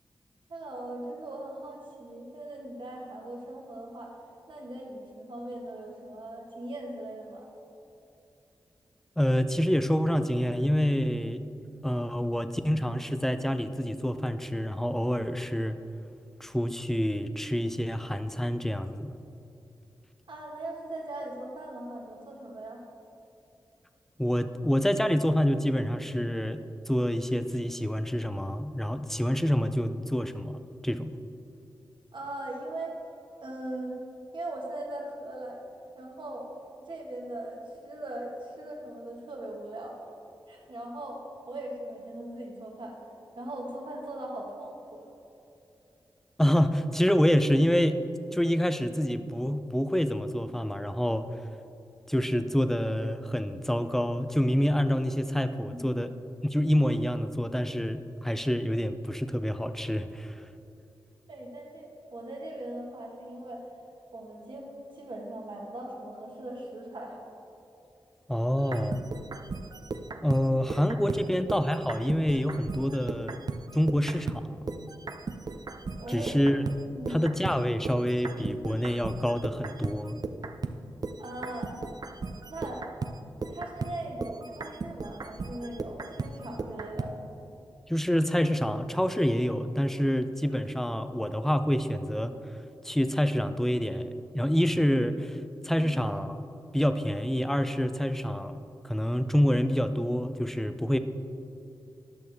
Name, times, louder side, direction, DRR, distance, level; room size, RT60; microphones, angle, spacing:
voice 1, 0.5-4.1 4.5-7.5 20.3-22.8 32.1-33.0 33.4-33.9 34.3-35.6 35.9-36.5 36.7-40.0 40.5-43.0 43.3-45.0 55.6-55.9 61.3-63.7 64.1-67.2 76.0-76.4 76.9-77.2 81.2-81.8 82.5-82.8 83.5-87.2 95.7-96.0, right 1 dB, 65° right, -1 dB, 1.6 m, -39 dB
voice 2, 9.2-11.4 11.8-15.7 16.4-19.1 24.2-26.6 26.9-31.1 46.4-48.0 48.3-51.2 52.1-56.1 56.4-60.4 68.3-69.0 70.2-73.4 73.7-74.6 76.1-76.6 77.1-80.2 87.9-92.3 92.8-94.1 94.3-95.4 95.6-96.4 96.7-101.0, equal, 5° left, 10 dB, 0.5 m, -27 dB
sound 1, 68.6-74.4 74.7-87.1, right 3 dB, 45° right, 0.5 m, -37 dB
10.5 x 6.3 x 3.5 m, 2.7 s
cardioid pair, 55°, 9 cm